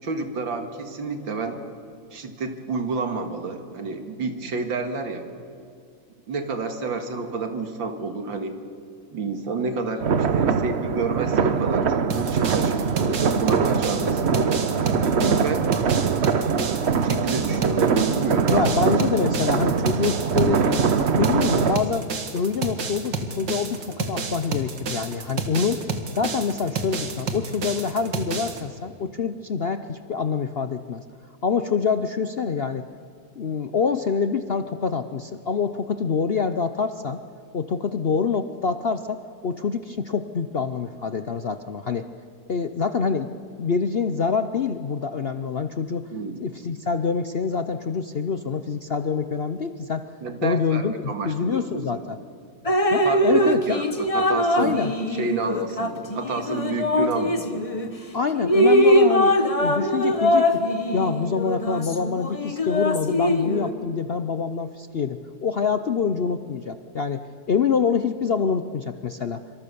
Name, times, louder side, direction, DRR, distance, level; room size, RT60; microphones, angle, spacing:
voice 1, 0.0-1.6 2.1-5.3 6.3-8.5 9.1-14.6 15.1-15.8 16.5-18.7 19.1-19.2 46.1-46.4 50.2-52.0 53.0-54.8 55.2-57.7, right 4 dB, 85° right, 6 dB, 2.8 m, -29 dB
sound 1, 10.0-21.8, right 6 dB, 45° right, 0.9 m, -23 dB
sound 2, 12.1-28.6, right 4 dB, 70° right, 2.5 m, -30 dB
voice 2, 18.5-22.1 22.3-25.8 26.1-31.0 31.4-32.8 33.4-37.2 37.5-42.1 42.5-43.3 43.6-46.1 46.4-50.1 50.4-52.2 52.9-53.6 54.6-54.9 58.1-60.6 60.9-67.2 67.5-69.4, left 5 dB, 65° left, 9 dB, 0.5 m, -26 dB
Drip, 52.6-57.9 58.3-63.7, equal, 20° left, 1.3 m, -22 dB
26.5 x 25.5 x 7.0 m, 2.3 s
omnidirectional pair, 2.0 m